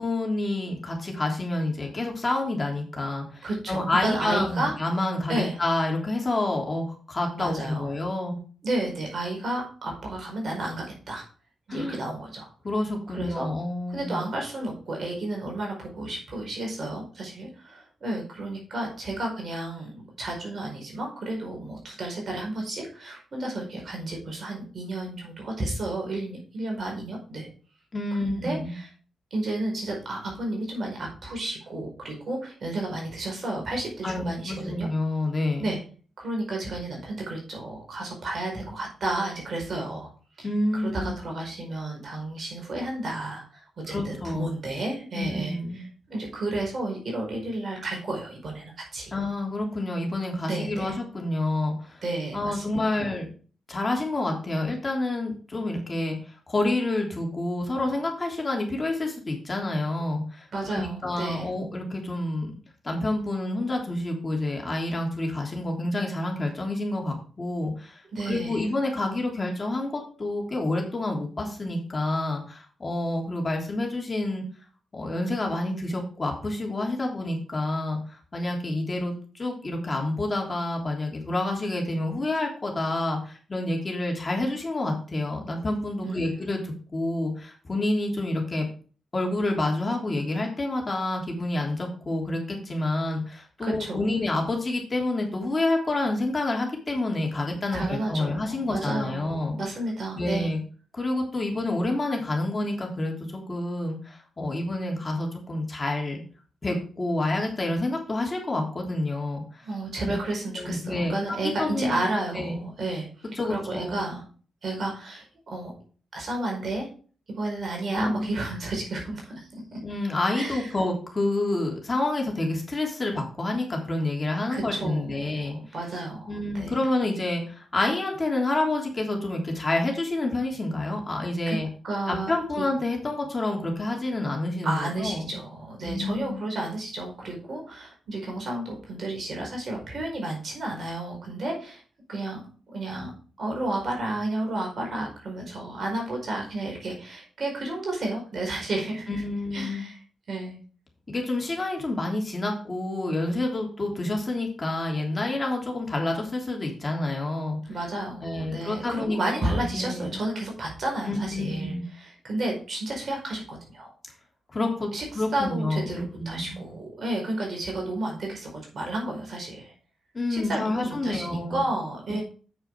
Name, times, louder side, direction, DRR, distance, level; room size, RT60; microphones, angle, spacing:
voice 1, 0.0-8.4 11.7-12.0 12.6-14.2 27.9-28.8 34.0-35.8 40.4-41.2 43.9-44.5 45.1-45.8 49.1-52.0 52.3-53.2 53.7-62.5 62.8-74.4 74.9-88.7 89.1-99.5 100.1-100.6 100.9-106.2 106.6-109.6 110.0-110.1 110.5-112.6 113.4-114.1 117.9-118.4 119.8-125.6 126.3-131.7 132.1-135.3 135.8-136.4 149.1-149.9 151.1-157.6 158.2-160.2 161.0-161.9 164.5-166.6 170.1-171.6 172.1-172.2, left 2 dB, 35° left, 0 dB, 3.3 m, -28 dB
voice 2, 3.4-4.7 5.3-5.6 7.4-7.9 8.6-11.2 11.7-12.5 13.1-13.5 13.9-27.5 28.2-28.9 29.3-34.9 35.6-35.8 36.2-40.1 40.4-40.5 40.7-49.1 50.4-51.0 52.0-53.1 60.5-61.5 68.1-68.7 86.0-86.3 93.6-94.1 97.7-100.5 109.6-113.1 113.5-114.2 114.6-115.7 116.1-116.9 117.3-119.8 120.3-120.7 124.5-126.8 131.5-131.6 131.8-132.6 134.6-141.8 142.1-142.4 142.7-143.1 143.4-149.2 149.5-150.0 150.3-150.6 157.7-163.9 164.9-165.1 165.3-169.7 170.3-172.2, right 2 dB, 55° right, 0 dB, 4.8 m, -32 dB
8.0 x 6.7 x 4.7 m, 0.41 s
supercardioid pair, 50°, 0 cm